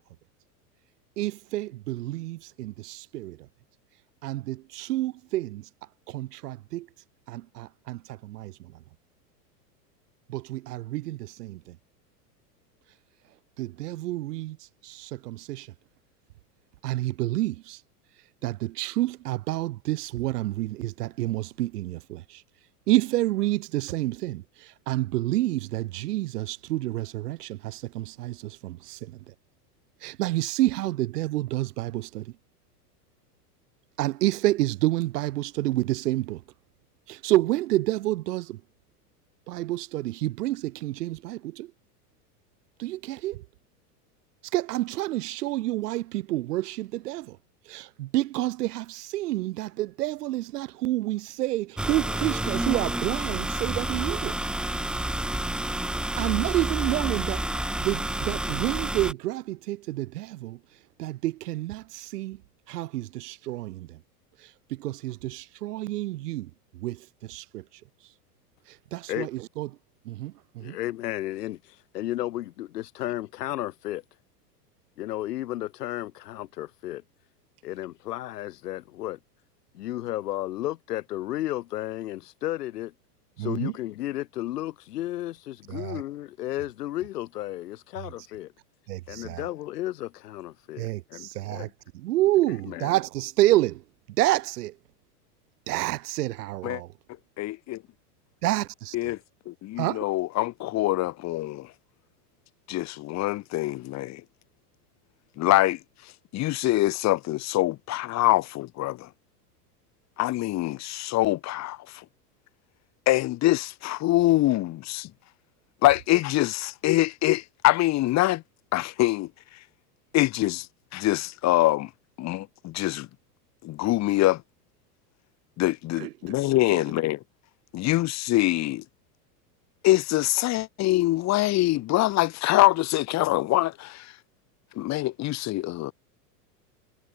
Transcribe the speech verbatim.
of it. Ife believes in the spirit of it. And the two things contradict and antagonize one another. But we are reading the same thing. The devil reads circumcision, and he believes that the truth about this, what I'm reading, is that it must be in your flesh. Ife reads the same thing and believes that Jesus, through the resurrection, has circumcised us from sin and death. Now, you see how the devil does Bible study? And Ife is doing Bible study with the same book. So when the devil does Bible study, he brings a King James Bible too. Do you get it? I'm trying to show you why people worship the devil. Because they have seen that the devil is not who we say, who Christians who are blind say that he is. And not even knowing that, they, that when they gravitate to the devil, that they cannot see how he's destroying them. Because he's destroying you with the scriptures. That's why it's called... Mm-hmm, mm-hmm. Amen. And, and, and you know, we this term counterfeit, you know, even the term counterfeit, it implies that what you have uh, looked at the real thing and studied it so mm-hmm. you can get it to look just as good as the real thing. It's counterfeit. Exactly. And the devil is a counterfeit. Exactly. And, Ooh, amen. That's the stealing. That's it. That's it, Harold. Hey, if, that's the stealing. If, you huh? know, I'm caught up on just one thing, man. Like, you said something so powerful, brother. I mean, so powerful. And this proves, like, it just, it, it, I mean, not, I mean, it just, just, um, just grew me up. The, the, man, man, you see, it's the same way, bro. Like Carl just said, Carol, why, man, you say, uh,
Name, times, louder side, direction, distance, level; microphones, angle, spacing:
voice 1, 1.2-3.5 4.2-5.7 6.1-6.9 7.3-8.7 10.3-11.8 13.6-15.7 16.8-17.8 18.4-22.4 22.9-29.3 30.0-32.3 34.0-36.4 37.1-38.6 39.5-41.7 42.8-43.5 44.5-47.4 47.7-54.4 56.2-57.5 57.8-60.6 61.0-62.4 62.7-64.0 64.4-67.7 68.7-69.7 70.1-70.8 83.4-83.7 85.7-86.0 88.9-89.5 90.8-91.7 91.9-94.8 95.7-96.9 98.4-99.1 99.8-100.0 126.0-126.3 126.6-126.8, right 16 dB, 70° right, 1.7 m, -29 dB
sound 1, 51.8-59.1, right 1 dB, ahead, 0.7 m, -29 dB
voice 2, 70.6-74.0 75.0-77.0 77.6-79.2 79.7-82.9 83.4-88.5 89.1-91.7 92.7-92.9, left 14 dB, 80° left, 1.5 m, -33 dB
voice 3, 97.4-97.8 98.9-99.2 99.5-101.7 102.7-104.2 105.4-105.8 106.3-109.1 110.2-111.8 113.1-115.1 115.8-118.4 118.7-119.3 120.1-120.7 120.9-121.9 122.2-123.1 123.6-124.4 125.6-127.2 127.7-128.8 129.8-134.1 134.7-135.9, left 16 dB, 35° left, 1.5 m, -24 dB
hypercardioid pair, 120°, 47 cm